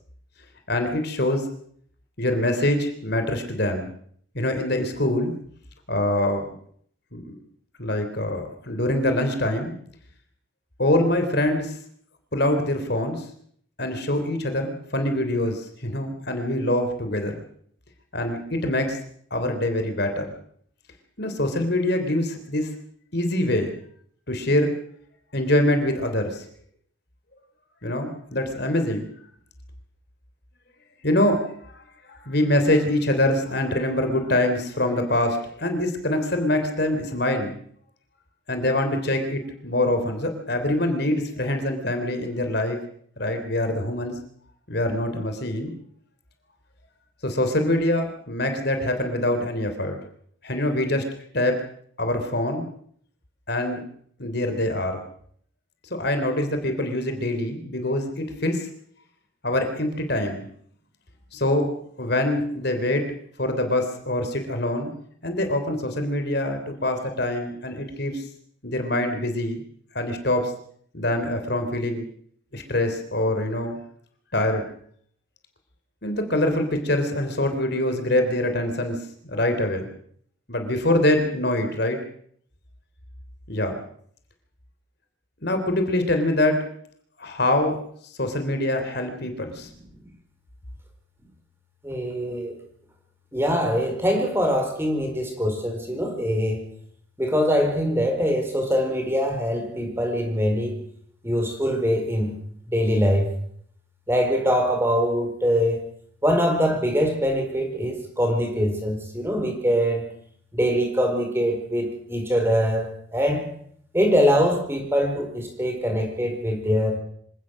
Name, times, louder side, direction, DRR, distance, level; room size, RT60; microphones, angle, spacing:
voice 1, 0.7-1.5 2.2-3.9 4.4-5.3 5.9-6.5 7.1-7.4 7.8-9.7 10.8-11.8 12.3-13.3 13.8-17.3 18.1-19.0 19.3-20.3 21.2-22.7 23.1-23.7 24.3-24.7 25.3-26.4 27.8-29.1 31.0-31.8 32.1-37.6 38.5-42.8 43.2-44.1 44.7-45.7 47.2-50.0 50.4-51.1 51.3-51.6 52.0-52.7 53.5-53.8 54.2-55.0 55.9-58.7 59.4-60.5 61.3-61.7 62.0-63.1 63.4-64.9 65.2-68.2 68.6-69.6 70.0-70.5 70.9-72.1 72.5-73.8 74.3-74.6 76.0-79.0 79.2-79.9 80.5-82.0 83.5-83.8 85.4-86.7 87.2-87.8 88.2-89.7, left 1 dB, 50° left, 6 dB, 3.4 m, -24 dB
voice 2, 91.8-92.6 93.3-96.7 97.2-100.8 101.2-102.4 102.7-103.3 104.1-105.9 106.2-110.1 110.5-113.5 113.9-117.0, equal, 10° right, 4 dB, 4.6 m, -23 dB
26.0 x 17.5 x 6.5 m, 0.64 s
head